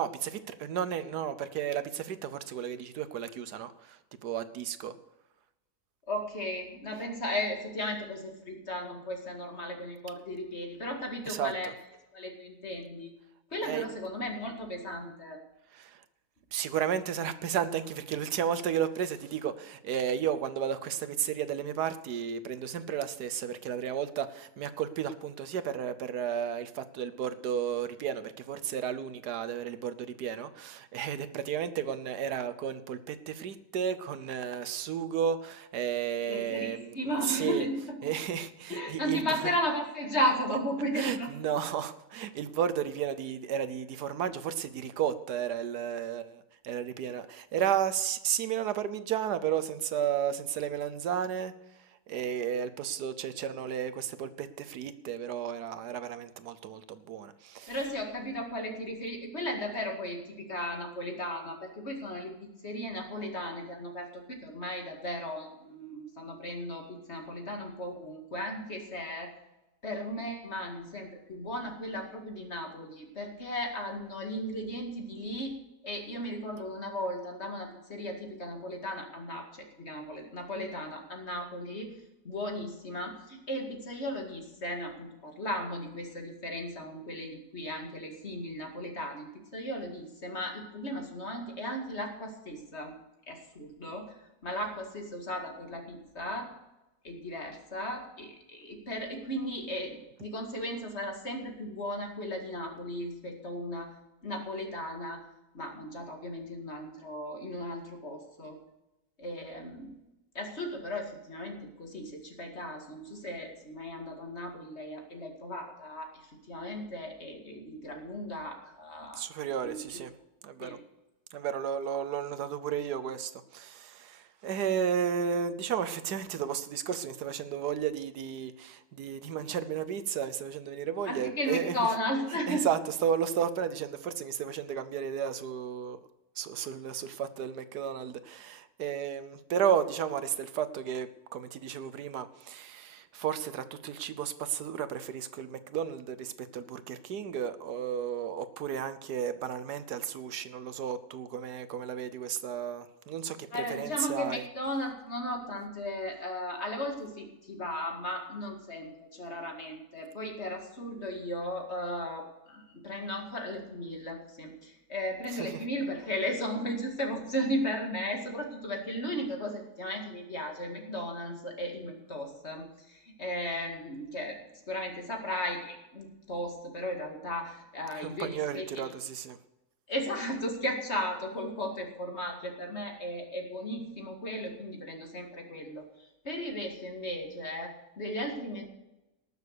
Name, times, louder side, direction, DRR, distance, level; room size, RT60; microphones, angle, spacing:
voice 1, 0.0-4.9 11.3-11.7 13.6-13.9 15.7-16.0 16.5-37.0 37.2-37.7 38.0-39.2 40.9-51.5 52.1-57.8 119.2-120.1 120.4-120.8 121.3-131.9 132.5-136.0 136.4-154.5 165.3-165.6 177.9-179.4, right 8 dB, 85° right, 13 dB, 1.4 m, -33 dB
voice 2, 6.1-11.7 12.1-13.1 13.5-15.4 36.3-38.1 38.7-41.3 57.7-69.3 69.8-75.5 75.8-81.9 82.2-89.3 89.5-92.9 93.3-94.1 94.4-96.5 97.0-103.9 104.2-105.2 105.5-108.6 109.2-109.9 110.3-116.1 116.5-119.2 119.6-119.8 120.6-120.8 131.1-132.7 153.5-174.4 174.7-178.9 179.9-185.8 186.2-188.7, equal, 45° left, 2 dB, 2.4 m, -36 dB
19.0 x 6.9 x 6.6 m, 0.96 s
omnidirectional pair, 1.7 m